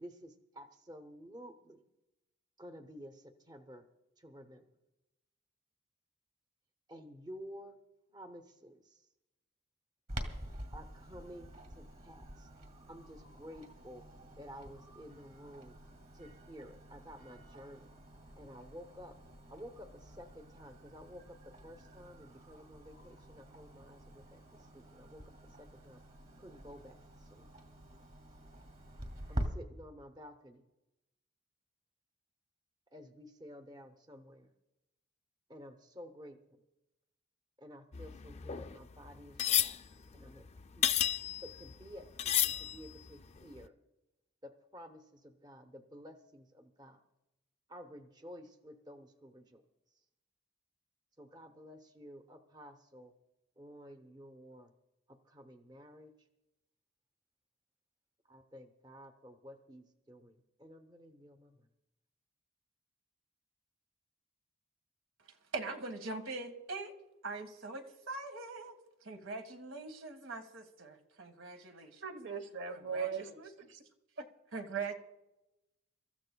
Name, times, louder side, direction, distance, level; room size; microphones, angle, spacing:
voice 1, 0.0-1.8 2.6-3.8 4.2-4.6 6.9-7.8 8.1-9.1 10.7-12.5 12.9-14.1 14.4-15.8 16.1-17.9 18.4-19.2 19.5-25.3 25.6-26.0 26.4-27.5 29.3-30.6 32.9-34.5 35.5-36.6 37.6-39.8 40.1-40.5 40.8-41.0 41.4-43.7 44.4-47.0 47.7-49.6 51.2-53.1 53.6-54.7 55.1-56.3 58.3-61.7, equal, 20° right, 0.8 m, -52 dB
Clock, 10.1-29.5, equal, 45° right, 2.0 m, -47 dB
sound 1, 37.9-41.8 42.2-43.1 43.6-43.7, left 11 dB, 30° left, 0.4 m, -33 dB
voice 2, 65.5-66.9 67.2-68.7 69.0-72.0 72.7-73.3 74.5-75.0, right 3 dB, 80° right, 1.6 m, -42 dB
voice 3, 72.0-73.8, right 6 dB, 60° right, 1.1 m, -40 dB
27.0 x 14.0 x 2.3 m
head